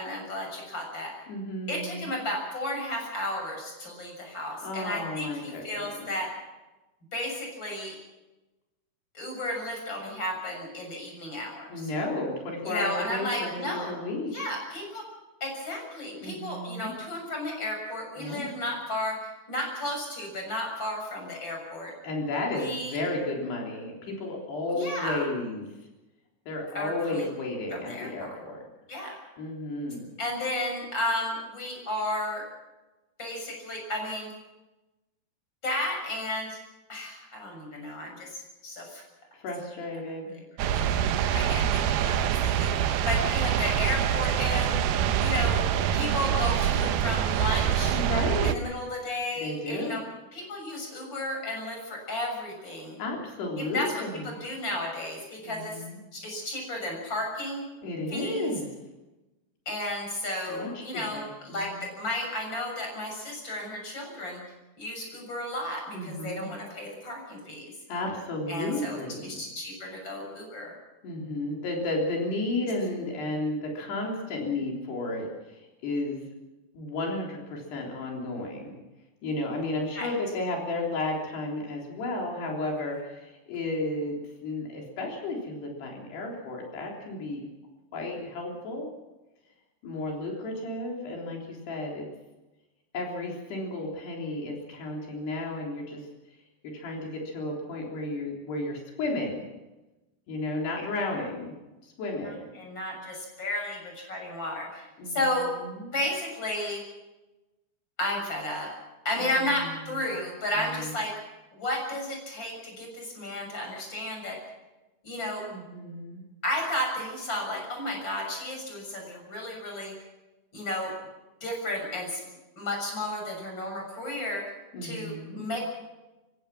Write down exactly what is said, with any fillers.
And I'm glad you caught that. It took Mhm. him about four and a half hours to leave the house, and I Oh think my he feels goodness. that basically Uber and Lyft only happen in the evening hours. No, You twenty-four know, hour a and I'm day, like, seven days a "No, week. yeah, people" Exactly, people, you know, Mhm. to and from the airport, we live Yeah. not far not close to, but not far from the airport. And that is We very good money. People Yeah. always they're Are always coming waiting from the at the airport. airport. Yeah. Mhm. And then, um, we are basically I mean that and I don't even know, I'm just so f I'm so yeah, I'm Frustrated. really frustrated. I am really frustrated. But even the airport and, you know, people go to and from lunch in Right. the middle of the They day, and, you know, do. people use Uber and Lyft for everything. If that's what people Absolutely. do nowadays because it's Mhm. it's cheaper than parking It fees. is. And so, Much you know, cheaper. like, the Mhm. my I know that my sister and her children use Uber a lot because they don't Mhm. wanna pay the parking fees. And so it's Absolutely. it's cheaper to go Uber. Mhm. The the the need and and the constant need for it is one hundred percent ongoing. You know, I mean, I'm sure that Right. they have their lag time as well, however, it's n especially if you live by an airport, that can be quite helpful, more lucrative, and like you said, it's every single penny is counting now, and you're just you're trying to get to a point where you where you're swimming, you know, not drowning, Right, swimming. and not just barely even treading water. So, Mhm. basically I'm fed up. I mean, I'm not Mhm. through, but I'm just Mhm. like, what does it take to get this man to understand that, you know Mhm. I thought that he saw like, "Oh my god, she is doing something really, really, you know, different and s much smaller than her normal career to Mhm. make"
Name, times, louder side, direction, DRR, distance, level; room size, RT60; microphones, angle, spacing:
voice 1, 0.0-1.1 1.7-6.3 7.1-8.0 9.1-11.7 12.6-13.9 14.3-15.1 15.4-21.9 22.5-23.0 24.7-25.2 26.7-27.3 27.7-28.4 28.9-29.2 30.2-32.4 33.2-34.3 35.6-36.6 36.9-39.0 40.7-40.8 41.3-42.7 43.1-44.8 45.2-45.6 45.9-48.0 48.4-50.0 50.3-53.0 53.7-55.8 56.1-57.6 58.1-58.5 59.7-64.4 64.8-67.7 68.5-70.7 79.9-80.1 100.8-100.9 102.5-105.5 105.9-106.8 108.0-108.7 109.1-111.1 111.6-114.4 115.0-115.4 116.4-119.9 120.5-120.9 121.4-122.2 122.6-124.5 124.8-125.6, left 1 dB, 25° left, 1 dB, 7.3 m, -33 dB
voice 2, 1.3-2.1 4.6-6.1 11.7-14.3 16.2-16.9 18.2-18.5 22.0-25.7 26.5-28.6 29.4-30.1 39.3-40.3 44.9-45.5 47.9-48.5 49.4-50.0 53.0-54.4 55.5-56.0 57.8-58.7 60.5-61.9 65.9-66.5 67.9-69.4 71.0-76.3 76.7-78.7 79.2-87.4 87.9-88.9 89.8-92.1 92.9-96.1 96.7-99.4 100.3-101.5 101.8-102.5 105.0-105.9 109.2-110.2 110.5-111.0 115.5-116.2 124.7-125.4, left 2 dB, 90° left, -1 dB, 5.7 m, -33 dB
sound 1, 40.6-48.5, right 9 dB, 75° right, 2.7 m, -25 dB
29.5 x 16.5 x 6.2 m, 1.1 s
omnidirectional pair, 4.6 m